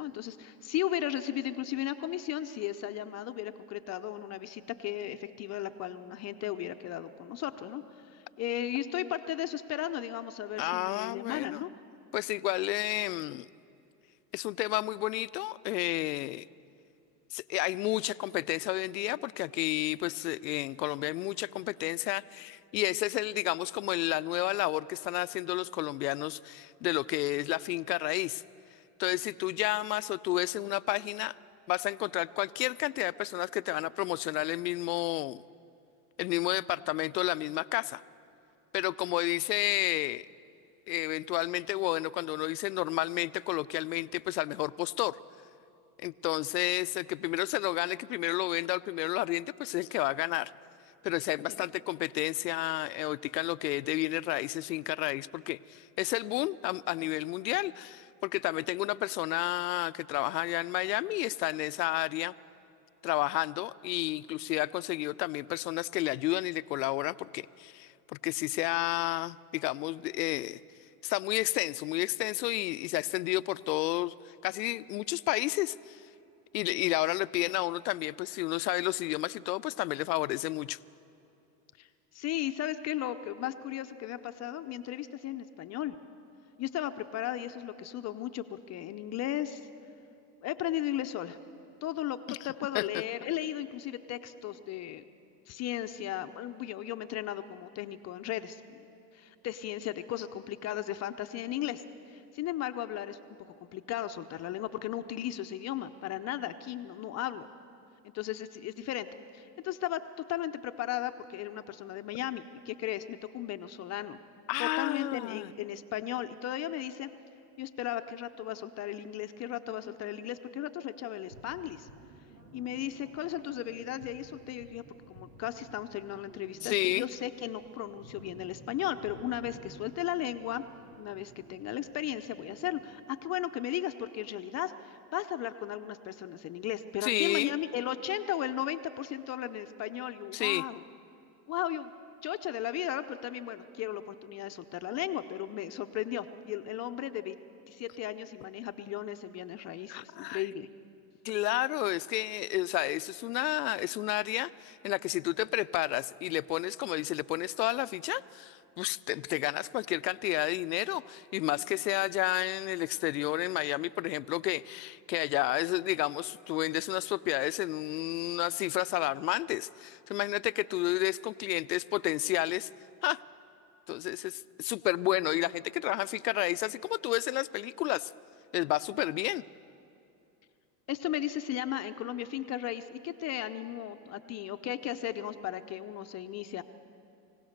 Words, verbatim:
Entonces, sí hubiera recibido inclusive una comisión si esa llamada hubiera concretado en una visita que efectiva en la cual un agente hubiera quedado con nosotros, ¿no? Eh, y estoy parte de eso esperando, digamos, a ver ah, si me llaman, bueno. ¿no? Pues igual eh, es un tema muy bonito. Eh, hay mucha competencia hoy en día porque aquí, pues, en Colombia hay mucha competencia. Y ese es el, digamos, como la nueva labor que están haciendo los colombianos de lo que es la finca raíz. Entonces, si tú llamas o tú ves en una página, vas a encontrar cualquier cantidad de personas que te van a promocionar el mismo, el mismo departamento, la misma casa. Pero como dice eventualmente, bueno, cuando uno dice normalmente, coloquialmente, pues al mejor postor. Entonces, el que primero se lo gane, el que primero lo venda o el primero lo arriende, pues es el que va a ganar. Pero sí hay bastante competencia eh, ahorita en lo que es de bienes raíces, finca raíz, porque es el boom a, a nivel mundial. Porque también tengo una persona que trabaja allá en Miami y está en esa área trabajando e inclusive ha conseguido también personas que le ayudan y le colaboran porque, porque sí se ha, digamos, eh, está muy extenso, muy extenso y, y se ha extendido por todos, casi muchos países. Y, y ahora le piden a uno también, pues si uno sabe los idiomas y todo, pues también le favorece mucho. Sí, ¿sabes qué es lo más curioso que me ha pasado? Mi entrevista hacía en español. Yo estaba preparada y eso es lo que sudo mucho porque en inglés he aprendido inglés sola. Todo lo que puedo leer, he leído inclusive textos de ciencia. Yo, yo me he entrenado como técnico en redes de ciencia, de cosas complicadas, de fantasía en inglés. Sin embargo, hablar es un poco complicado, soltar la lengua, porque no utilizo ese idioma, para nada aquí, no, no hablo. Entonces es, es diferente. Entonces estaba totalmente preparada porque era una persona de Miami. ¿Y qué crees? Me tocó un venezolano, ah. totalmente en, en español. Y todavía me dice, yo esperaba qué rato va a soltar el inglés, qué rato va a soltar el inglés, porque qué rato le echaba el spanglish. Y me dice, ¿cuáles son tus debilidades? Y ahí solté yo, dije, porque como casi estamos terminando la entrevista, sí. yo sé que no pronuncio bien el español, pero una vez que suelte la lengua, una vez que tenga la experiencia, voy a hacerlo. Ah, qué bueno que me digas, porque en realidad vas a hablar con algunas personas en inglés, pero sí. aquí en Miami el ochenta o el noventa por ciento hablan en español. Yo, sí. wow, wow, yo chocha de la vida, ¿no? Pero también, bueno, quiero la oportunidad de soltar la lengua, pero me sorprendió. Y el, el hombre de veintisiete años y maneja billones en bienes raíces, increíble. Claro, es que, o sea, eso es una, es un área en la que si tú te preparas y le pones, como dice, le pones toda la ficha, pues te, te ganas cualquier cantidad de dinero, y más que sea allá en el exterior, en Miami, por ejemplo, que, que allá, es, digamos, tú vendes unas propiedades en unas cifras alarmantes. Imagínate que tú eres con clientes potenciales, ¡ja! Entonces es súper bueno, y la gente que trabaja en finca raíz, así como tú ves en las películas, les va súper bien. Esto me dice, se llama en Colombia finca raíz. ¿Y qué te animó a ti? ¿O qué hay que hacer, digamos, para que uno se inicie?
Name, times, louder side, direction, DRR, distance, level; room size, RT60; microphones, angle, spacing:
voice 1, 0.0-11.7 81.8-81.9 82.1-85.9 86.6-89.7 90.4-91.4 91.8-95.0 95.5-98.8 99.1-101.8 102.1-103.2 103.7-107.5 108.0-109.1 109.3-114.2 114.6-117.1 117.6-121.9 122.5-130.6 131.0-140.8 141.5-141.9 142.2-147.4 147.7-150.7 180.9-186.6, left 12 dB, 35° left, 9 dB, 0.6 m, -35 dB
voice 2, 10.6-11.6 12.1-13.5 14.3-16.5 17.3-28.4 29.0-31.3 31.7-35.4 36.2-38.0 38.7-40.2 40.9-45.2 46.0-50.5 51.0-62.3 63.0-70.6 71.0-76.0 76.5-80.8 92.3-92.4 92.7-92.8 114.5-115.5 126.6-127.0 137.0-137.5 140.3-140.6 149.9-150.4 151.2-172.7 173.0-173.2 173.9-178.1 178.5-179.4, left 18 dB, 85° left, 17 dB, 0.6 m, -31 dB
sound 1, 121.2-132.8, right 1 dB, 85° right, 2.9 m, -54 dB
24.5 x 17.0 x 6.5 m, 2.7 s
supercardioid pair, 115°, 49 cm